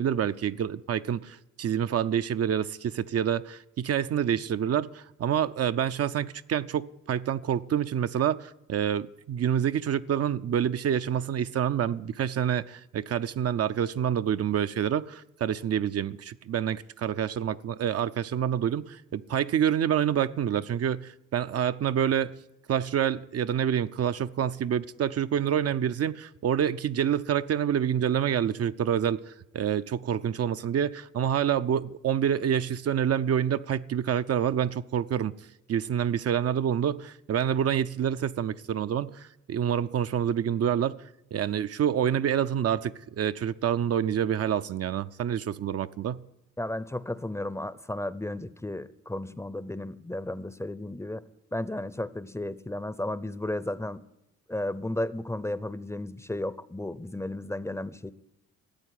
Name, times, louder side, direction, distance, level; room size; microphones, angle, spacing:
voice 1, 0.0-22.3 22.7-35.3 35.7-41.0 41.3-46.2, right 9 dB, 55° right, 0.6 m, -27 dB
voice 2, 46.6-51.2 51.5-54.0 54.5-58.1, left 1 dB, 10° left, 0.6 m, -33 dB
14.0 x 8.5 x 10.0 m
cardioid pair, 90°, 30 cm